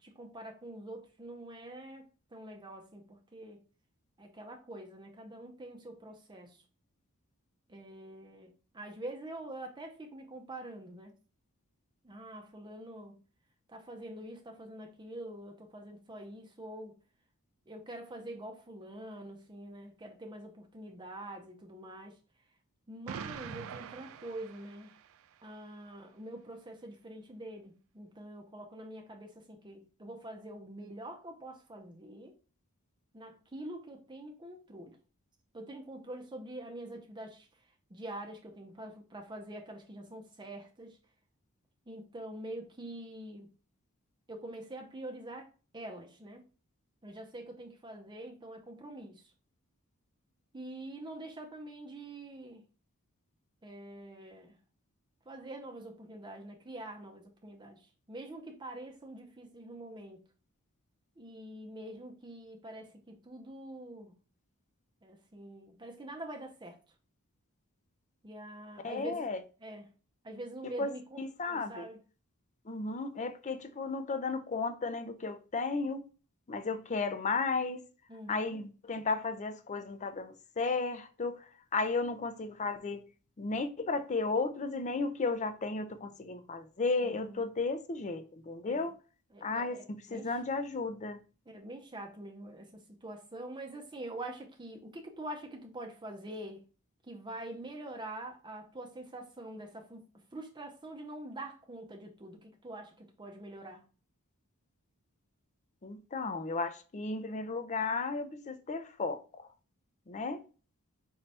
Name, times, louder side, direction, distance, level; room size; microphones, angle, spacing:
voice 1, 0.0-3.6 4.2-6.6 7.7-11.2 12.0-13.2 13.7-17.0 17.7-22.2 22.9-25.0 25.4-32.3 33.1-35.0 35.5-41.0 41.9-43.5 44.3-46.5 47.0-49.3 50.5-52.6 53.6-54.6 55.3-60.2 61.2-64.2 65.0-66.8 68.2-69.3 69.6-69.9 70.2-71.2 71.5-72.0 78.1-78.6 87.0-87.4 88.6-88.9 89.3-90.3 91.5-96.6 97.0-100.1 100.3-103.8, right 1 dB, 20° right, 0.6 m, -45 dB
Explosion, 23.1-25.3, right 7 dB, 65° right, 0.3 m, -44 dB
voice 2, 68.8-69.4 70.8-70.9 71.2-71.9 72.6-76.0 76.5-77.9 78.3-83.0 83.4-88.9 89.4-91.2 105.8-109.2 110.1-110.4, left 3 dB, 35° left, 0.5 m, -34 dB
5.3 x 2.7 x 3.3 m
head